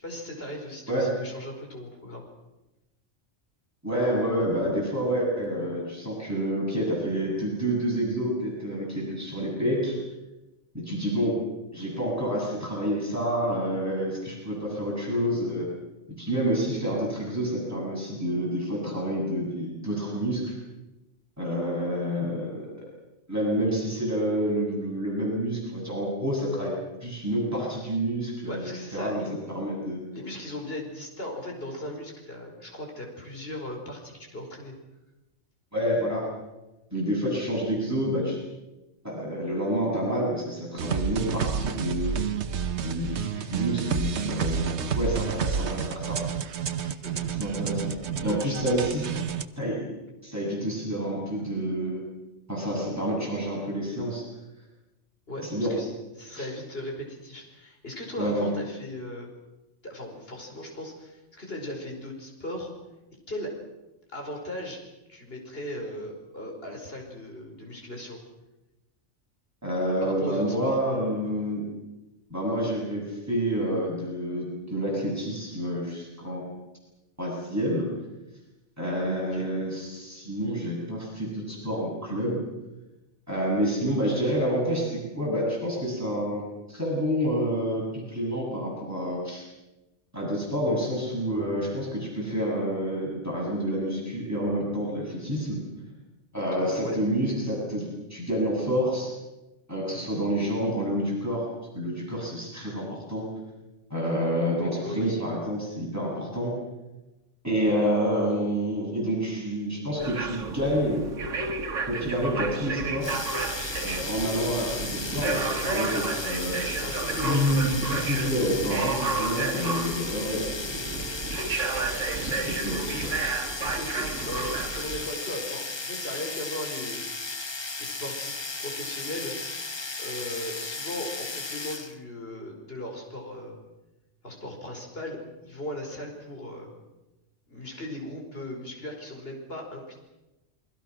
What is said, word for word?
sais pas si ça t'arrive aussi, toi, ça Ouais, peut changer un peu ton programme. ouais, ouais, ouais, bah, des fois, ouais, euh, tu sens que, ok, t'as fait deux, deux, deux exos peut-être euh, qui étaient sur les pecs, mais tu te dis, bon, j'ai pas encore assez travaillé ça, euh, est-ce que je pourrais pas faire autre chose? euh. Et puis même aussi faire d'autres exos, ça te permet aussi de, des fois de travailler de- des- d'autres muscles. Euh, même, même si c'est le, le- le même muscle, on va dire, en gros, ça travaille plus une autre partie du muscle, Ouais, parce que c'est ça, et cetera. Donc ça te permet de... les muscles, ils ont bien être distincts. En fait, dans un muscle, t'as- je crois que tu as plusieurs euh, parties que tu peux entraîner. Ouais, voilà. Donc des fois, tu changes d'exo, bah, tu, euh, le lendemain, t'as mal parce que ça travaille une autre partie de- du, du muscle. Donc, euh, donc ouais, ça va, ça va, ça va. C'est plus intéressant. Et en plus, ça aussi, ça, é- ça évite aussi d'avoir un peu de... Enfin, ça, ça permet de changer un peu les séances. Ouais, C'est parce que bien. c- ça serait vite euh, répétitif. Est-ce que toi, Ouais, avant, t'as ouais. fait... euh, t'as- Enfin, forcément, je pense. Est-ce que t'as déjà fait d'autres sports? Et quel avantage tu mettrais euh, euh, à la salle de, de musculation par Euh, rapport aux bah autres sports? moi, euh, bah moi j'avais fait euh, de, de l'athlétisme jusqu'en troisième. Ok. Euh, sinon, j'avais pas fait d'autres sports en club. Euh, mais sinon, bah, je dirais l'avantage, c'est quoi? Bah, je pense que c'est un très bon euh, complément par rapport à, à d'autres sports, dans le sens où euh, je pense que tu peux faire, euh, par exemple, de la muscu et en même temps de l'athlétisme. Euh, ça te Ouais. muscle, ça te, tu gagnes en force, euh, que ce soit dans les jambes, dans le haut du corps, parce que le haut du corps, c'est aussi très important. Euh, dans le Ouais, sprint, oui. par exemple, c'est hyper important. Et, euh, et donc, tu- je pense que tu gagnes, quoi qu'il arrive, dans tous les sports, euh, en allant à la salle de sport, parce que ça permet d'être euh, plus, plus complet, ouais. Non, effectivement, c'est ouais, ouais, c'est c'est- c'est plus complet, c'est sûr. Ok, non mais je suis totalement d'accord avec toi. Alors, en fait, ça n'a rien qu'à voir les, les sportifs professionnels. Euh, souvent, en complément du, euh, de leur sport, euh, leur sport principal, ils vont à la salle pour euh, muscler des groupes euh, musculaires qui sont même pas inclus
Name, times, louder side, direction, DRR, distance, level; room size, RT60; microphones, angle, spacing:
voice 1, 0.0-2.2 28.5-29.6 30.1-34.7 47.0-47.4 48.2-48.5 55.3-55.9 56.2-59.3 59.8-62.7 63.3-63.5 64.1-64.8 65.1-68.2 70.0-70.8 79.3-79.5 96.6-96.9 104.8-105.2 116.7-117.6 123.6-127.0 127.8-129.3 130.0-133.5 134.2-136.7 137.5-140.0, left 1 dB, 50° left, 2 dB, 5.3 m, -37 dB
voice 2, 3.8-10.0 10.7-11.4 11.7-15.7 16.2-20.5 21.4-22.7 23.3-26.7 27.0-29.2 29.5-30.0 35.7-36.3 36.9-38.4 39.0-42.1 42.8-46.2 46.8-46.9 47.3-47.9 48.2-49.1 49.6-49.9 50.2-52.0 52.5-54.2 55.4-55.8 56.3-56.5 58.2-58.5 69.6-71.6 72.3-76.4 77.2-77.9 78.8-82.4 83.3-86.4 86.7-89.5 90.1-95.6 96.3-99.1 99.7-101.5 101.7-103.3 103.9-106.5 107.4-111.0 111.8-113.1 113.8-116.6 117.2-120.8 122.2-123.1 123.4-123.6, equal, 10° right, -4 dB, 8.0 m, -28 dB
sound 1, 40.8-49.4, right 7 dB, 65° right, 1.2 m, -30 dB
sound 2, 110.0-125.1, right 4 dB, 80° right, 1.8 m, -32 dB
sound 3, 113.0-132.0, left 3 dB, 25° left, 1.0 m, -35 dB
28.5 x 23.0 x 6.2 m, 1.0 s
omnidirectional pair, 1.3 m